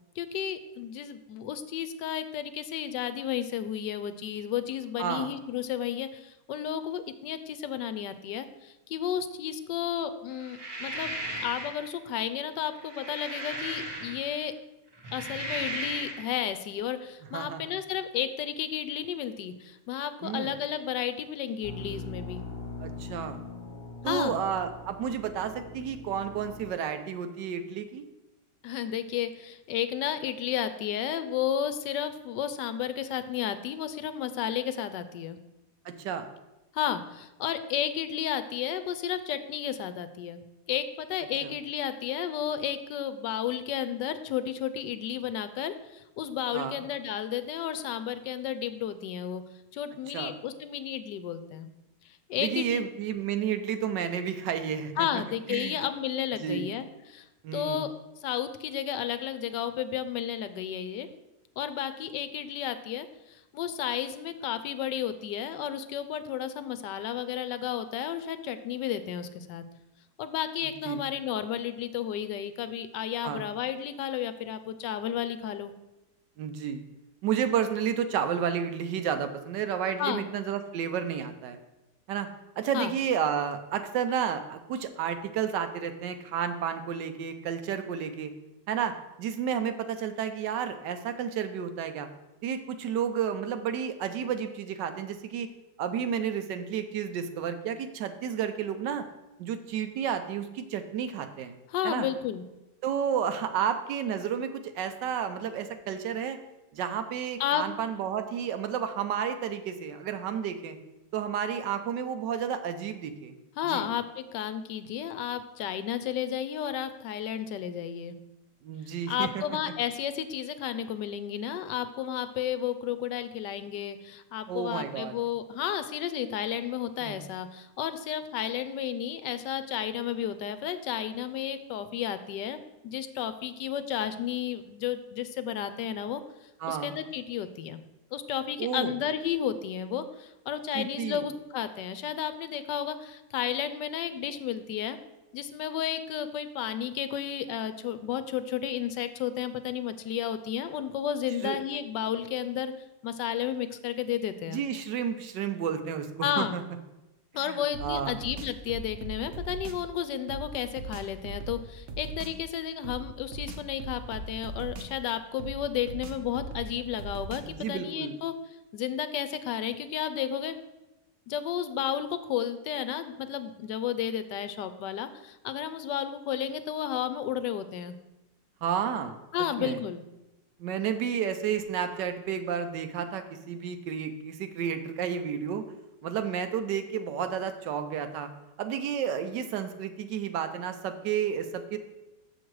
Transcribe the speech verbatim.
क्योंकि जिस उस चीज़ का एक तरीके से इजाद ही वहीं से हुई है वो चीज़, वो चीज़ बनी ही हाँ, शुरू से वही है। उन लोगों को वो इतनी अच्छी से बनानी आती है कि वो उस चीज़ को उम, मतलब आप अगर उसको खाएँगे ना तो आपको पता लगेगा कि ये असल में इडली है ऐसी। और हाँ, वहाँ पे हाँ। ना सिर्फ़ एक तरीके की इडली नहीं मिलती, वहाँ आपको हुँ, अलग-अलग वैरायटी मिलेंगी इडलीज़ में भी। अच्छा। तो अ, हाँ। आप मुझे बता सकती हैं कि कौन-कौन सी वैरायटी होती है इडली की? हाँ, देखिए, एक ना इडली आती है, वो सिर्फ़ वो सांभर के साथ नहीं आती, वो सिर्फ़ मसाले के साथ आती है। अच्छा, हाँ, और एक इडली आती है, वो सिर्फ़ चटनी के साथ आती है। एक पता है, अच्छा, एक इडली आती है, वो एक बाउल के अंदर छोटी-छोटी इडली बनाकर उस बाउल के अंदर हाँ, डाल देते हैं और सांभर के अंदर डिप्ड होती हैं वो। छोट अच्छा। मिनी उसे मिनी इडली बोलते हैं। एक देखिए, इडली ये ये मिनी इडली तो मैंने भी खाई है। हाँ, देखिए ये अब मिलने लग जी। गई है। तो हुँ, हुँ। साउथ की जगह अलग-अलग जगहों पे भी अब मिलने लग गई है ये। और बाकी एक इडली आती है, वो साइज़ में काफ़ी बड़ी होती है और उसके ऊपर थोड़ा-सा मसाला वग़ैरह लगा होता है और शायद चटनी भी देते हैं उसके साथ। और बाकी एक तो जी, हमारी नॉर्मल इडली तो हो ही गई, कभी अ, या आप हाँ। रवा इडली खा लो या फिर आप वो चावल वाली खा लो। जी। मुझे पर्सनली तो चावल वाली इडली ही ज़्यादा पसंद है, रवा इडली में हाँ, इतना ज़्यादा फ्लेवर नहीं आता है। है ना? अच्छा हाँ, देखिए अ, अक्सर ना कुछ आर्टिकल्स आते रहते हैं खान-पान को लेके, कल्चर को लेके, है ना? जिसमें हमें पता चलता है कि यार ऐसा कल्चर भी होता है क्या? देखिए कुछ लोग अ, मतलब बड़ी अजीब-अजीब चीज़ें खाते हैं जैसे कि अभी मैंने रिसेंटली एक चीज़ डिस्कवर किया कि छत्तीसगढ़ के लोग ना जो चींटी आती है उसकी चटनी खाते हैं। है हाँ, ना? बिल्कुल। तो आपकी नज़रों में कुछ ऐसा मतलब ऐसा कल्चर है, जहाँ पे आप खान-पान बहुत ही मतलब हमारे तरीके से अगर हम देखें, तो हमारी आँखों में वो बहुत ज़्यादा अजीब दिखे? जी। हाँ, आप एक काम कीजिए, आप चाइना चले जाइए और आप थाईलैंड चले जाइए। जी। आपको वहाँ ऐसी-ऐसी चीज़ें खाने को मिलेंगी ना, आपको वहाँ पे वो क्रोकोडाइल खिलाएँगे, आपको ओह वहाँ माय पे वो गॉड! हाँ, सीरियसली थाईलैंड में होता है ऐसा। और सिर्फ़ थाईलैंड में ही नहीं, ऐसा चाइना में भी होता है। पता है चाइना में एक टॉफ़ी आती है, जिस टॉफ़ी की वो चाशनी जो जिससे बनाते हैं ना वो, उसके अंदर हाँ। चींटी होती है। उस टॉफ़ी के ओह! अंदर ही होती हैं वो और वो चाइनीज़ चींटी। लोग उसको खाते हैं। शायद आपने देखा होगा, थाईलैंड में ना एक डिश मिलती है जिसमें वो एक कोई पानी के कोई अ, छो बहुत छोटे-छोटे इंसेक्ट्स होते हैं, पता नहीं मछलियाँ होती हैं, उनको वो ज़िंदा श्रि ही एक बाउल के अंदर मसाले में मिक्स करके दे देते हैं। जी, श्रिम्प श्रिम्प बोलते हैं उसको। हाँ, और वो इतनी अजीब हाँ। लगती है देखने में, पता नहीं वो उनको ज़िंदा को कैसे खा लेते हैं। तो एक तरीके से देख हम उस चीज़ को नहीं खा पाते हैं और शायद आपको भी वो देखने में बहुत अजीब लगा होगा कि जी, पता नहीं ये बिल्कुल। इनको ज़िंदा कैसे खा रहे हैं, क्योंकि आप देखोगे जब वो उस बाउल को खोलते हैं ना, मतलब जब वो दे देता है शॉप वाला, अगर हम उस बाउल को खोलेंगे तो वो हवा में उड़ रहे होते हैं। हाँ, हाँ, सच में। बिल्कुल। मैंने भी ऐसे ही स्नैपचैट पे एक बार देखा था किसी भी क्रिए किसी क्रिएटर का ये वीडियो मतलब मैं तो देख के बहुत ज़्यादा चौंक गया था। अब देखिए ये संस्कृति की ही बात है ना सबके सबके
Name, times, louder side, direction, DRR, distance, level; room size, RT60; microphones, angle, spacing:
voice 1, 0.2-11.1 11.4-14.5 15.1-22.4 24.1-24.4 28.6-35.4 36.7-40.4 40.7-49.4 49.7-51.7 52.3-52.8 55.0-57.3 57.5-58.0 58.2-61.1 61.6-69.6 70.2-75.7 80.0-80.3 82.7-82.9 101.7-102.4 107.4-107.6 113.6-118.1 119.1-136.2 136.7-137.8 138.1-145.0 145.3-152.7 153.0-154.6 156.2-156.6 157.3-168.3 168.7-170.5 171.3-177.9 179.3-180.0, left 10 dB, 80° left, 11 dB, 1.2 m, -32 dB
voice 2, 5.0-5.3 17.3-17.7 20.2-20.5 22.8-23.4 24.0-28.0 35.8-36.3 41.4-41.5 46.5-46.8 50.1-50.3 52.4-55.2 55.5-55.8 56.4-56.7 57.4-57.8 70.8-71.0 73.2-73.4 76.4-76.8 77.2-81.6 82.1-82.3 82.6-88.3 88.7-92.1 92.4-95.5 95.8-99.0 99.4-101.5 101.8-102.1 102.8-106.4 106.7-110.8 111.1-113.4 113.6-113.9 118.6-119.4 124.5-125.2 127.0-127.2 136.6-136.9 138.6-138.9 140.7-141.2 151.4-151.6 154.5-156.6 157.4-158.2 167.4-168.2 178.6-179.2 179.6-179.8 180.6-185.6 186.0-188.3 188.6-191.8, right 8 dB, 80° right, 9 dB, 1.3 m, -31 dB
sound 1, 10.4-11.9 12.7-14.4 14.9-16.3, right 1 dB, 20° right, 0.7 m, -36 dB
sound 2, 21.6-26.7, left 3 dB, 50° left, 1.4 m, -41 dB
sound 3, 157.7-159.9 160.3-162.4 162.8-165.1 165.4-167.6, right 2 dB, 55° right, 1.0 m, -39 dB
7.3 x 6.5 x 4.6 m, 1.0 s
omnidirectional pair, 1.9 m